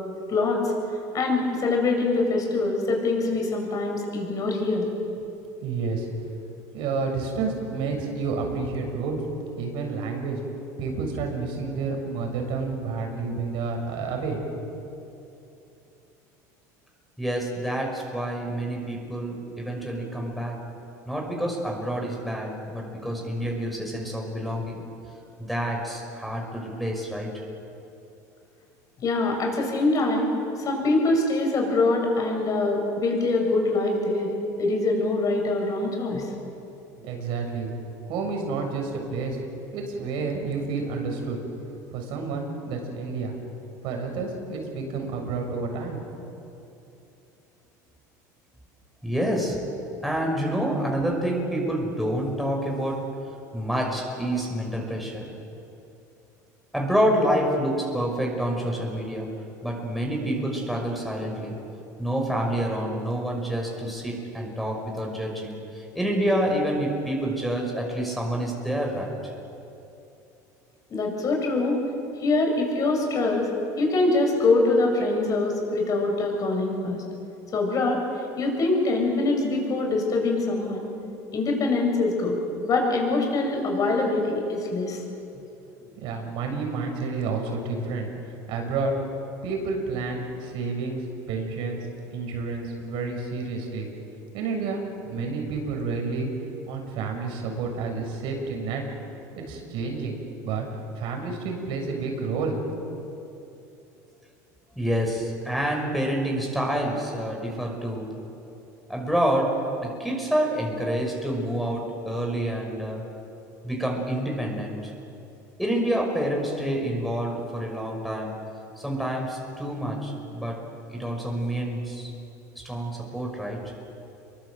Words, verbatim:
clothes, and celebrating the festivals, the things we sometimes ignore here. Yes, uh, distance makes you appreciate roots, even language. People start missing their mother tongue badly when they are uh, away. Yes, that's why many people eventually come back. Not because abroad is bad, but because India gives a sense of belonging. That's hard to replace, right? Yeah, at the same time, some people stays abroad and uh, build a good life there. There is a no right or wrong choice. Exactly. Home is not just a place, it's where you feel understood. For someone, that's India. For others, it's become abroad over time. Yes, and you know, another thing people don't talk about much is mental pressure. Abroad life looks perfect on social media, but many people struggle silently. No family around, no one just to sit and talk without judging. In India, even if people judge, at least someone is there, right? That's so true. Here, if you're stressed, you can just go to the friend's house without uh, calling first. So abroad, you think ten minutes before disturbing someone. Independence is good, but emotional availability is less. Yeah, money mindset is also different. Abroad, people plan savings, pensions, insurance very seriously. In India, many people rely on family support as a safety net. It's changing, but family still plays a big role. Yes, and parenting styles uh, differ too. Abroad, the kids are encouraged to move out early and uh, become independent. In India, parents stay involved for a long time, sometimes too much, but it also means strong support, right?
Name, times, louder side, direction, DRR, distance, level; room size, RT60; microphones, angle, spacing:
voice 1, 0.3-0.6 1.1-4.9 29.0-34.3 34.6-36.3 70.9-71.8 72.2-77.0 77.5-78.0 78.4-80.9 81.3-82.4 82.6-85.0, left 2 dB, 40° left, 2 dB, 7.7 m, -24 dB
voice 2, 5.6-6.1 6.7-9.2 9.6-10.4 10.8-14.4 37.0-37.7 38.1-39.4 39.7-41.4 41.9-43.3 43.8-46.0 85.8-88.9 89.4-91.9 92.1-93.9 94.3-96.3 96.7-98.8 99.4-100.1 100.4-100.7 101.0-102.8, right 4 dB, 65° right, 2 dB, 7.1 m, -30 dB
voice 3, 17.2-20.6 21.1-24.9 25.4-27.3 49.0-49.6 50.0-53.1 53.5-55.3 56.7-59.3 59.6-61.7 62.0-69.1 104.8-108.2 108.9-113.0 113.6-114.9 115.6-118.4 118.8-120.6 120.9-122.1 122.6-123.7, equal, ahead, -1 dB, 5.9 m, -28 dB
28.0 x 23.0 x 7.9 m, 2.8 s
supercardioid pair, 90°, 9 cm